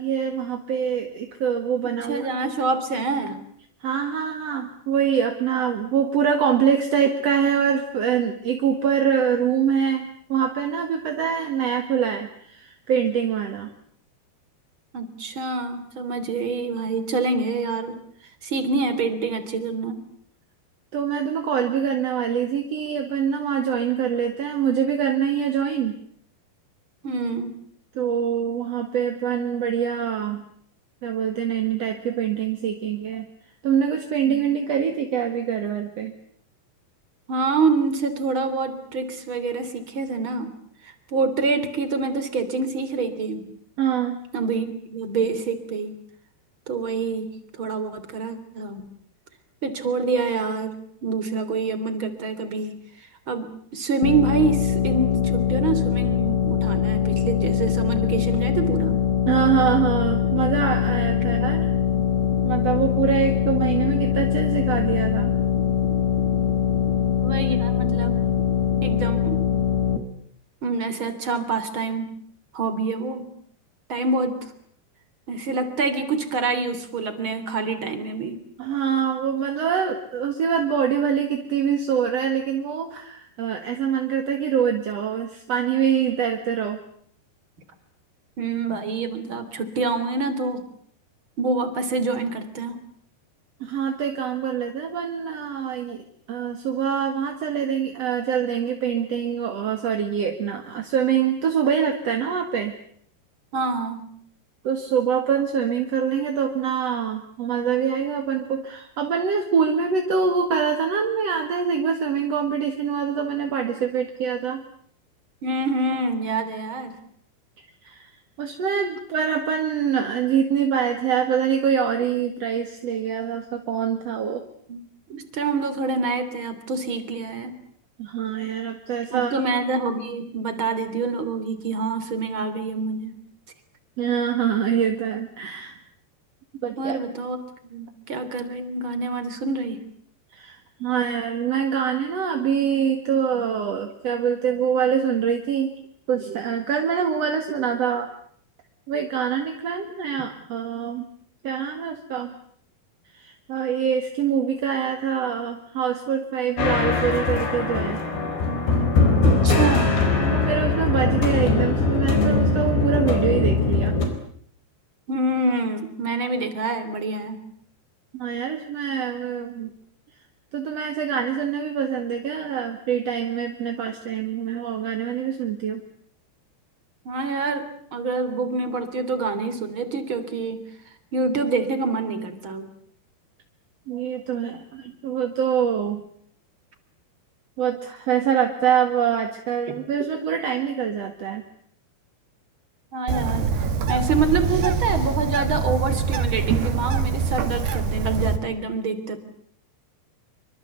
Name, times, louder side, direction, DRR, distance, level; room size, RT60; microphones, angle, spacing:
voice 1, 0.0-2.3 3.8-13.7 20.9-26.0 27.9-30.4 31.0-33.3 33.6-36.1 43.8-44.2 59.3-61.7 62.4-65.3 78.6-86.8 93.6-102.8 104.6-114.6 117.8-118.1 118.4-124.4 128.0-129.4 134.0-135.8 136.6-137.0 140.3-145.7 146.1-148.1 148.9-151.1 151.4-152.4 153.1-158.0 160.2-164.0 168.1-169.7 170.5-175.8 183.9-186.0 187.6-191.4, right 8 dB, 50° right, 5 dB, 2.4 m, -24 dB
voice 2, 2.1-3.4 14.9-18.0 18.4-20.0 27.0-27.5 34.2-34.4 37.3-40.5 40.8-43.4 44.3-45.9 46.7-48.8 49.6-59.0 67.2-68.2 68.8-69.4 70.6-72.1 72.5-73.3 73.9-74.5 75.3-78.4 88.4-90.6 91.4-92.8 103.5-104.1 115.4-117.0 124.7-124.8 125.1-127.5 129.1-133.2 136.8-137.4 137.7-139.8 159.2-160.0 165.1-167.4 177.1-180.6 181.1-182.7 192.9-193.6 193.9-199.2, right 4 dB, 30° right, 10 dB, 3.6 m, -26 dB
sound 1, 54.0-70.0, left 9 dB, 70° left, 4.3 m, -22 dB
sound 2, 156.6-164.1, left 3 dB, 85° left, 6.5 m, -21 dB
Bird, 193.1-198.4, right 6 dB, 80° right, 4.3 m, -24 dB
26.5 x 25.0 x 8.2 m, 0.62 s
omnidirectional pair, 4.8 m